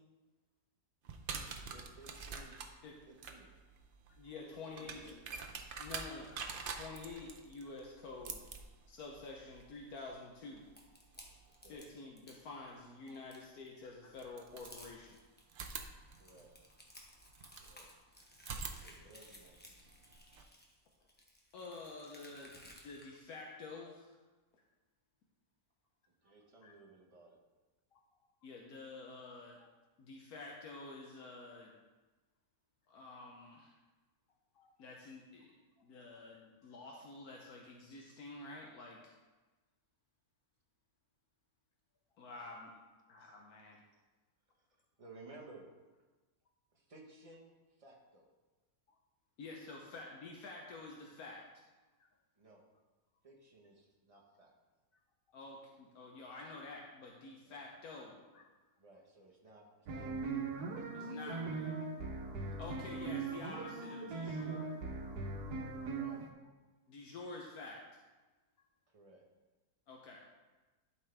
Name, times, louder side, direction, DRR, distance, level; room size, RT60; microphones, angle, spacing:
sound 1, 1.0-11.8 13.3-13.4 14.1-15.1 15.5-17.8 18.4-20.4, right 5 dB, 55° right, 0.6 m, -47 dB
voice 1, 1.7-2.6 3.1-3.5 4.4-5.4 11.6-11.8 16.1-16.5 17.6-17.9 18.8-19.6 26.2-27.4 45.0-45.6 46.7-47.5 47.8-48.3 49.7-49.8 52.4-52.6 53.2-54.5 57.5-57.6 58.8-60.4 62.4-62.7 65.8-66.3 68.9-69.2, right 2 dB, 25° right, -1 dB, 1.1 m, -58 dB
voice 2, 4.2-5.2 5.8-6.3 6.7-8.4 8.9-10.7 11.7-15.2 21.5-24.1 28.4-29.6 30.0-31.7 32.9-33.7 34.8-35.5 35.8-39.1 42.2-42.7 43.1-43.8 49.4-51.4 55.3-58.2 60.9-61.8 62.6-64.7 66.9-67.8 69.9-70.3, left 3 dB, 75° left, -1 dB, 1.3 m, -49 dB
sound 2, 10.7-12.4 12.8-13.7 14.1-14.2 14.4-15.4 15.9-23.0, equal, 10° left, 0.7 m, -58 dB
voice 3, 13.8-14.1 15.8-15.9 18.6-18.8 26.2-26.3 26.6-26.7 27.9-28.3 29.6-29.7 34.3-34.7 35.8-35.9 36.1-36.2 37.4-37.5 52.0-52.1 54.9-55.0 56.7-56.8 58.3-58.5 62.5-62.6 65.4-65.5 68.6-68.7, left 5 dB, 45° left, 1 dB, 1.0 m, -68 dB
sound 3, 59.9-66.3, right 4 dB, 90° right, 1.4 m, -40 dB
11.5 x 4.5 x 3.4 m, 1.2 s
omnidirectional pair, 1.6 m